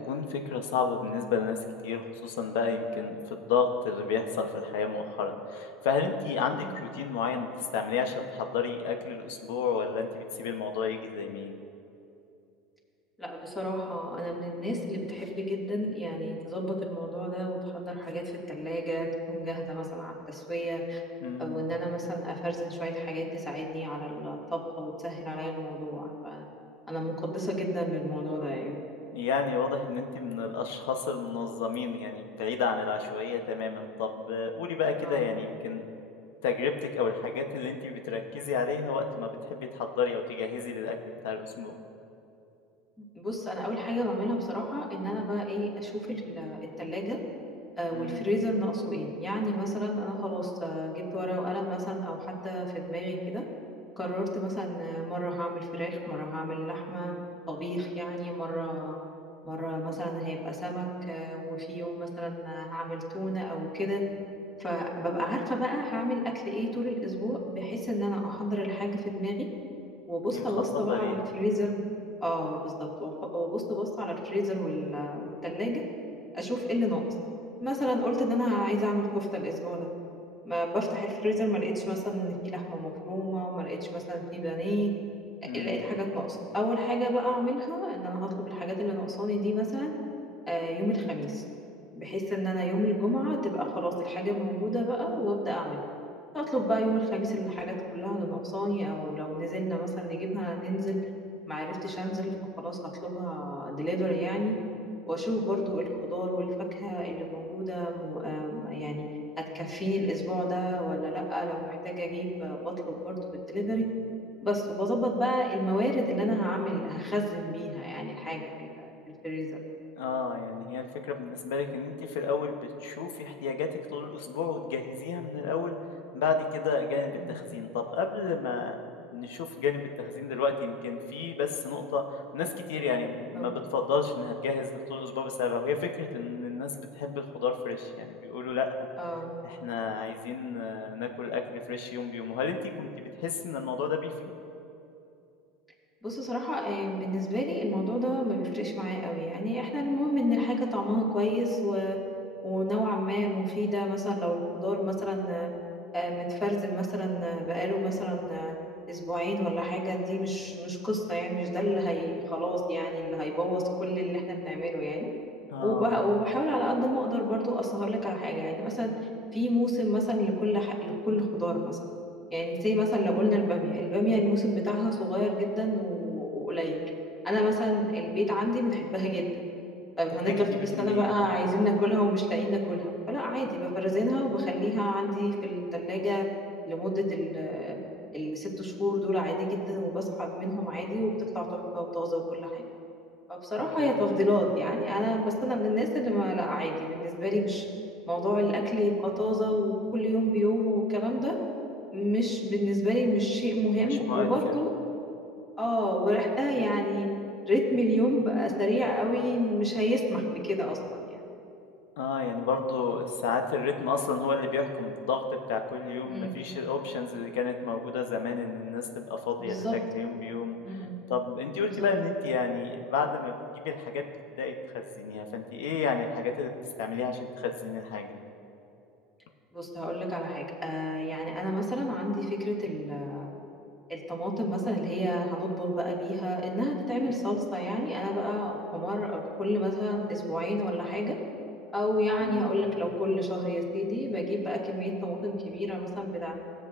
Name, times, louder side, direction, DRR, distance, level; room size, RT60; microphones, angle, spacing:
voice 1, 0.1-1.6 1.8-11.5 21.2-21.7 29.1-35.8 36.4-41.0 41.2-41.8 47.9-48.3 70.3-70.5 70.9-71.2 85.4-85.8 120.0-122.5 122.8-125.7 126.1-128.8 129.1-138.7 139.4-141.4 141.7-144.1 165.5-166.0 180.3-181.1 193.8-194.1 203.8-204.5 212.0-223.3 223.6-224.1 224.4-226.5 226.8-228.1 242.2-242.6, left 5 dB, 85° left, 6 dB, 0.8 m, -31 dB
voice 2, 13.2-21.0 21.4-26.5 26.9-28.8 35.0-35.3 43.2-47.2 47.8-53.5 54.0-57.1 57.5-58.9 59.4-64.0 64.6-69.5 70.1-71.8 72.2-75.8 76.3-77.0 77.6-79.9 80.4-84.9 85.5-89.9 90.5-91.4 91.9-95.8 96.3-101.0 101.5-104.6 105.1-109.0 109.4-113.2 113.5-113.9 114.4-118.9 119.2-119.6 127.1-127.4 133.3-133.5 139.0-139.3 146.0-152.0 152.4-155.5 155.9-158.5 158.9-165.1 165.6-168.9 169.3-171.8 172.3-176.8 177.2-179.3 180.0-186.3 186.7-187.8 188.1-192.7 193.3-197.6 198.1-201.4 201.9-204.7 205.6-207.1 207.5-211.2 216.1-216.4 219.4-219.8 220.6-220.9 221.7-221.9 229.5-233.3 233.9-241.2 241.7-246.3, equal, 10° left, -3 dB, 1.8 m, -30 dB
16.5 x 7.6 x 2.5 m, 2.7 s
supercardioid pair, 120°, 0 cm